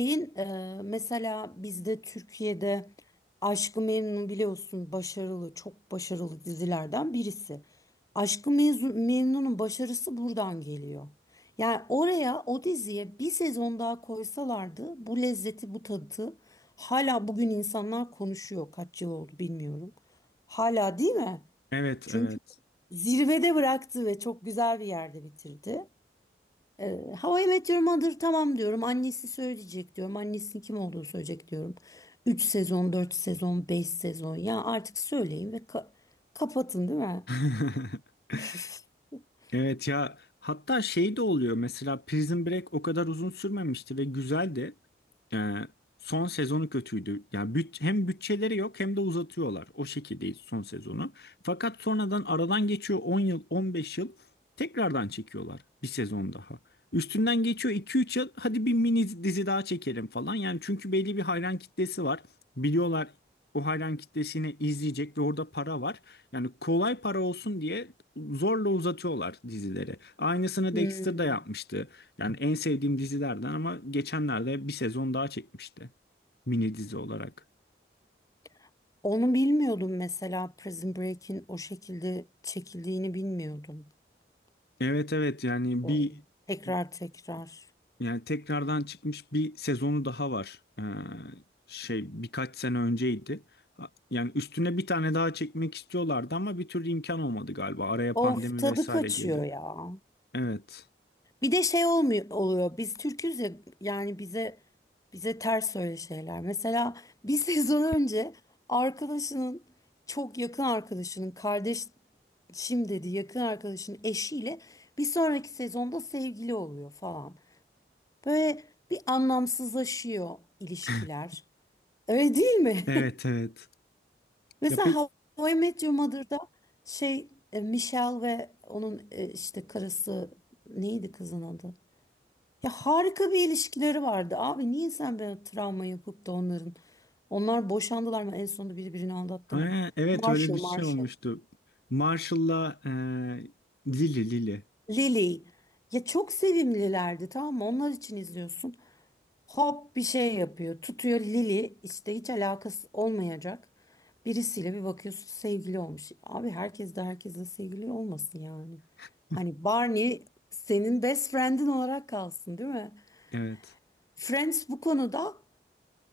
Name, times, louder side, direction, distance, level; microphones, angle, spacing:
voice 1, 0.0-2.9 3.4-7.6 8.1-11.1 11.6-16.4 16.8-19.9 20.5-21.4 22.1-22.3 22.9-25.9 26.8-35.9 36.3-37.3 38.4-38.8 39.1-39.2 70.7-71.3 79.0-83.8 85.8-86.1 86.5-87.6 98.1-100.0 101.4-104.6 105.1-108.4 108.7-109.6 110.1-111.9 112.5-117.3 118.2-121.4 122.1-123.1 124.6-125.1 125.4-126.5 126.9-130.3 130.7-131.7 132.6-136.7 137.3-139.7 140.1-141.1 144.9-145.4 145.9-148.7 149.5-153.6 154.2-158.8 159.4-160.2 160.7-163.0 164.2-165.4, left 1 dB, 20° left, 5.0 m, -30 dB
voice 2, 21.7-22.4 37.3-38.0 38.3-38.7 39.5-44.7 45.3-45.7 46.0-54.1 54.6-56.6 56.9-62.2 62.6-63.1 63.5-75.9 76.5-77.3 84.8-86.2 86.7-86.8 88.0-91.4 91.7-93.4 93.8-99.4 100.3-100.8 120.9-121.1 122.9-123.6 124.7-125.0 139.5-141.4 141.9-143.5 143.9-144.6 159.0-159.4 163.3-163.7, left 1 dB, 65° left, 4.4 m, -30 dB
head